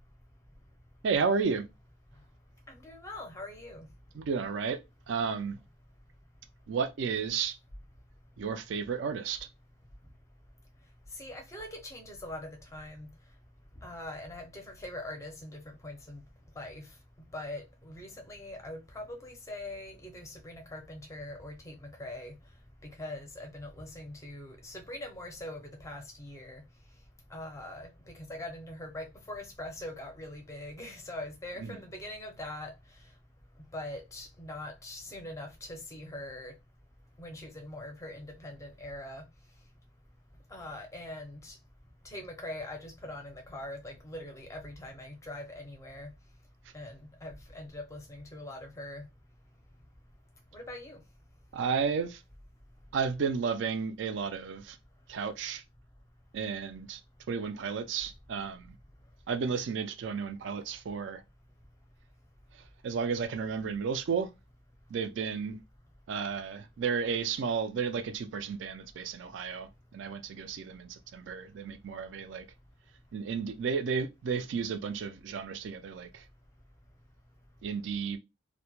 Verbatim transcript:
Hey, how are you? I'm doing well. How are you? I'm doing all right. Um, what is your favorite artist? See, I feel like it changes a lot of the time, uh, and I have different favorite artists and different points in life. But recently, I would probably say either Sabrina Carpenter or Tate McRae, because I've been listening to Sabrina more so over the past year. Uh, because I got into her right before Espresso got really big, so I was there from Mm. the beginning of that, but not soon enough to see her when she was in more of her independent era. Uh, and Tate McRae, I just put on in the car like literally every time I drive anywhere, and I've ended up listening to a lot of her. What about you? I've I've been loving a lot of Couch and Twenty One Pilots. Um, I've been listening to Twenty One Pilots for as long as I can remember in middle school. They've been uh, they're a small they're like a two person band that's based in Ohio, and I went to go see them in September. They make more of a like an indie. They they they fuse a bunch of genres together, like indie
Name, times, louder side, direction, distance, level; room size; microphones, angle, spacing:
voice 1, 1.0-1.7 4.1-4.8 5.1-5.6 6.7-7.6 8.4-9.5 31.6-31.7 51.5-52.2 52.9-54.8 55.1-55.6 56.3-57.0 57.3-58.8 59.3-61.2 62.8-64.3 64.9-65.6 66.1-72.4 73.1-76.2 77.6-78.2, right 5 dB, 65° right, 0.3 m, -32 dB
voice 2, 2.7-3.9 11.2-13.1 13.8-16.2 16.6-16.9 17.3-22.3 22.8-26.6 27.3-32.7 33.7-36.5 37.2-39.2 40.5-41.6 42.0-46.1 46.7-49.0 50.5-51.0, left 1 dB, 15° left, 0.5 m, -42 dB
2.1 x 2.0 x 2.9 m
head